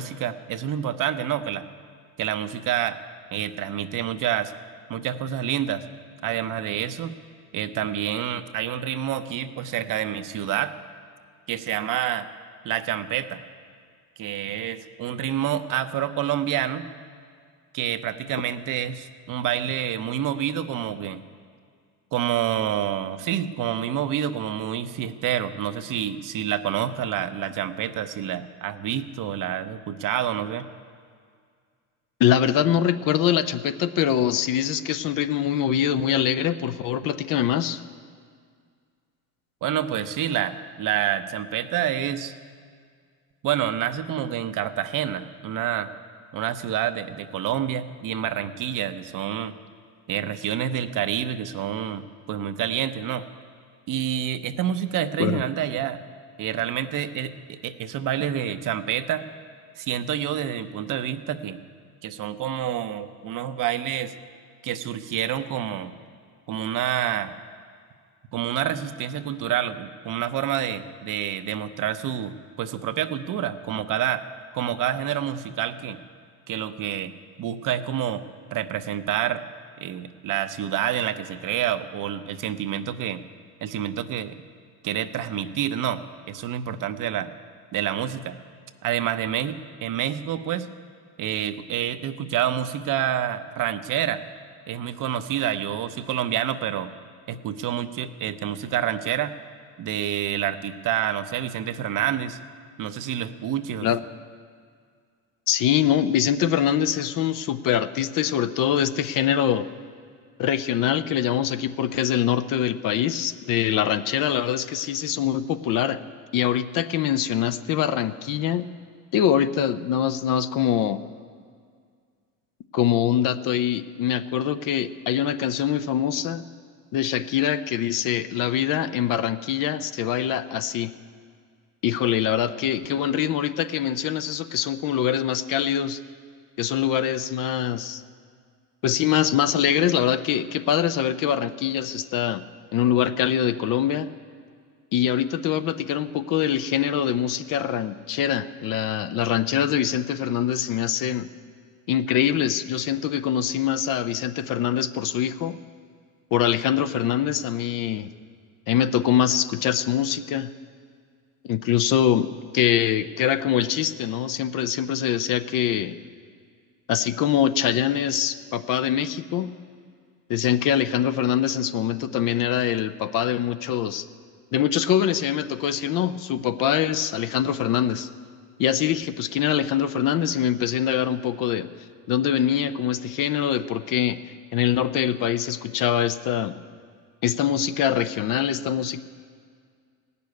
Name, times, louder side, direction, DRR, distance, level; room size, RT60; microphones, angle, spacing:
voice 1, 0.0-1.7 2.2-3.0 3.3-4.5 4.9-5.8 6.2-7.1 7.5-10.8 11.5-12.3 12.6-13.4 14.2-16.9 17.7-21.2 22.1-30.7 39.6-42.3 43.4-45.9 46.3-49.5 50.1-53.3 53.9-56.0 56.4-59.2 59.8-61.6 62.0-64.1 64.6-66.0 66.5-67.3 68.3-74.2 74.5-76.0 76.5-77.1 77.4-78.2 78.5-79.4 79.8-83.2 83.6-84.4 84.8-86.0 86.3-87.3 87.7-88.4 88.8-90.7 91.2-94.2 94.7-96.9 97.3-99.3 99.8-102.4 102.8-103.9, right 10 dB, 45° right, 10 dB, 0.8 m, -28 dB
voice 2, 32.2-37.8 55.2-55.4 103.8-104.0 105.5-109.7 110.4-116.0 116.3-118.7 119.1-121.0 122.7-126.5 126.9-130.9 131.8-136.0 136.6-138.0 138.8-142.4 142.7-144.1 144.9-151.3 151.9-155.6 156.3-158.1 158.7-160.5 161.5-162.3 162.5-166.0 166.9-169.5 170.3-174.1 174.5-178.1 178.6-181.7 182.1-186.5 187.2-189.0, left 10 dB, 50° left, 13 dB, 0.7 m, -23 dB
16.5 x 6.9 x 9.5 m, 2.1 s
supercardioid pair, 90°, 44 cm